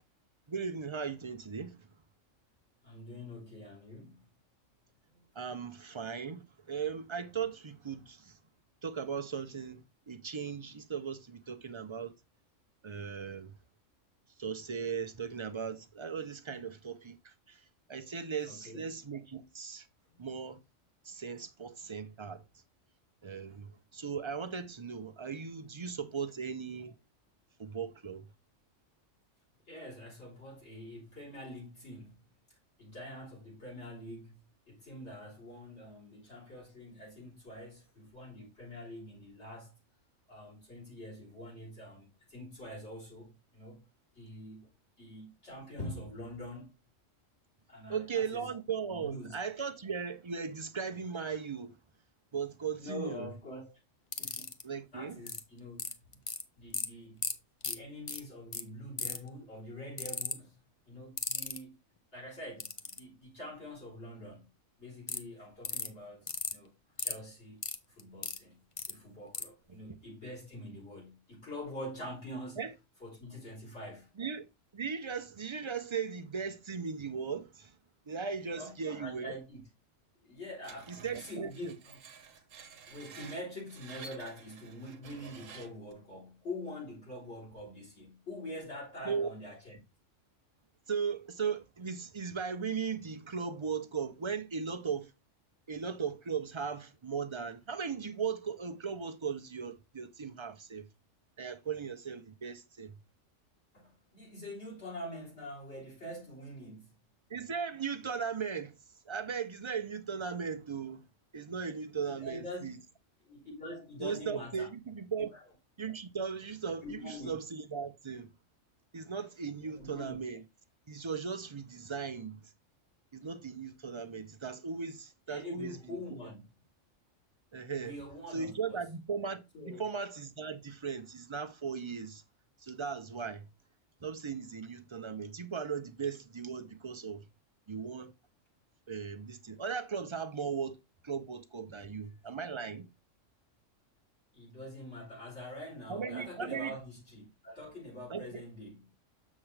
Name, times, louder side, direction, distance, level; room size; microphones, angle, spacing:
voice 1, 0.5-1.8 5.4-8.4 8.8-12.1 12.8-13.5 14.4-17.6 17.9-19.9 20.2-20.6 21.0-22.4 23.2-26.9 27.6-28.2 47.9-51.8 52.3-53.3 54.6-55.2 69.7-69.8 72.6-72.7 74.2-74.5 74.7-77.7 78.1-79.4 80.9-81.8 89.0-89.3 90.9-95.1 95.7-100.9 101.4-102.9 107.3-108.8 109.1-111.0 111.3-112.7 114.0-115.3 115.8-118.3 118.9-120.4 120.9-122.4 123.1-126.0 127.5-128.0 128.3-132.2 132.6-133.4 134.0-137.2 137.7-138.1 138.9-140.8 141.0-142.9 145.9-146.7 148.1-148.4, right 6 dB, 30° right, 0.5 m, -37 dB
voice 2, 2.8-4.3 5.1-5.2 18.4-18.9 29.7-32.2 32.8-39.7 40.3-43.8 44.2-44.7 45.0-46.7 47.7-48.5 48.9-49.4 52.8-53.7 54.2-54.5 54.9-56.2 56.6-57.2 57.6-60.6 60.9-61.7 62.1-64.5 64.8-66.7 67.0-67.6 67.9-68.6 68.9-72.6 73.0-74.1 78.5-79.6 80.2-82.0 82.9-89.8 103.7-106.9 112.1-112.8 113.3-114.7 115.3-115.4 116.8-117.3 119.8-120.2 125.3-126.4 127.8-128.8 129.5-129.9 144.3-148.9, left 1 dB, 55° left, 3.9 m, -45 dB
sound 1, 54.1-54.6 55.3-55.4 55.8-56.4 56.7-56.9 57.2-57.3 57.6-57.8 58.1-58.2 58.5-58.6 59.0-59.3 60.0-60.3 61.2-61.6 62.6-63.0 65.1-65.2 65.6-65.9 66.3-66.5 67.0-67.1 67.6-68.4 68.8-68.9 69.3-69.4, left 4 dB, 35° left, 0.6 m, -34 dB
Screech, 80.6-85.9, right 5 dB, 80° right, 1.3 m, -51 dB
7.3 x 6.1 x 3.3 m
omnidirectional pair, 1.3 m